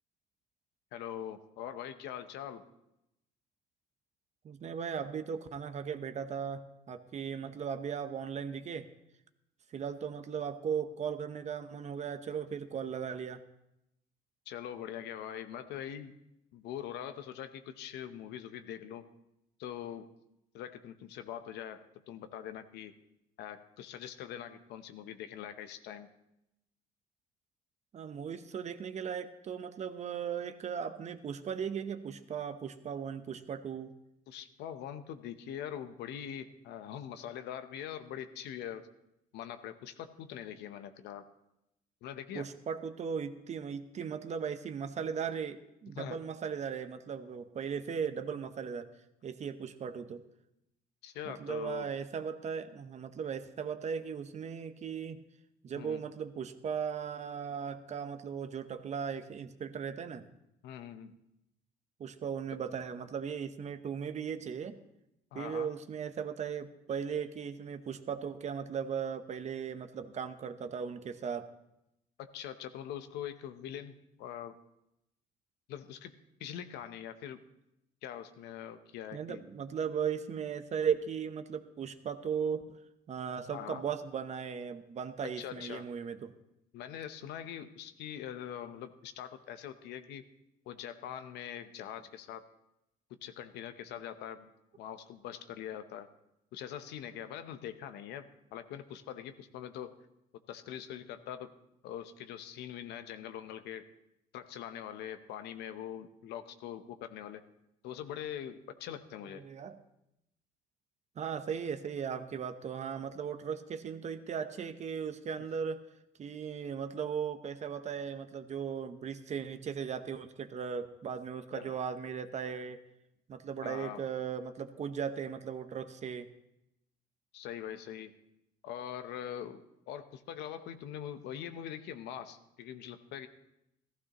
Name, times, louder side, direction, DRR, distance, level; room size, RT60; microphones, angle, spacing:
voice 1, 0.9-2.6 14.5-16.2 16.5-19.0 19.6-20.1 20.5-22.9 23.4-26.1 34.3-38.9 39.3-41.2 42.0-42.5 46.0-46.2 51.0-51.9 55.7-56.0 60.6-61.1 65.3-65.7 72.2-74.5 75.7-77.4 78.0-79.4 83.5-83.8 85.4-85.8 86.7-90.3 90.7-92.4 93.2-94.5 94.7-96.1 96.5-99.9 100.5-101.5 101.8-103.9 104.3-107.4 107.8-109.4 115.4-115.5 121.5-121.8 123.6-124.0 127.3-128.2 128.6-133.3, left 10 dB, 85° left, 9 dB, 0.9 m, -43 dB
voice 2, 4.4-8.9 9.7-13.4 27.9-33.9 42.3-48.9 49.2-50.2 51.2-55.2 55.6-60.3 62.0-64.8 65.3-71.5 79.1-82.8 83.1-86.3 109.2-109.8 111.2-115.8 116.2-122.8 123.3-126.3, right 7 dB, 40° right, 10 dB, 0.8 m, -37 dB
15.0 x 14.5 x 3.0 m, 0.84 s
cardioid pair, 110°, 17 cm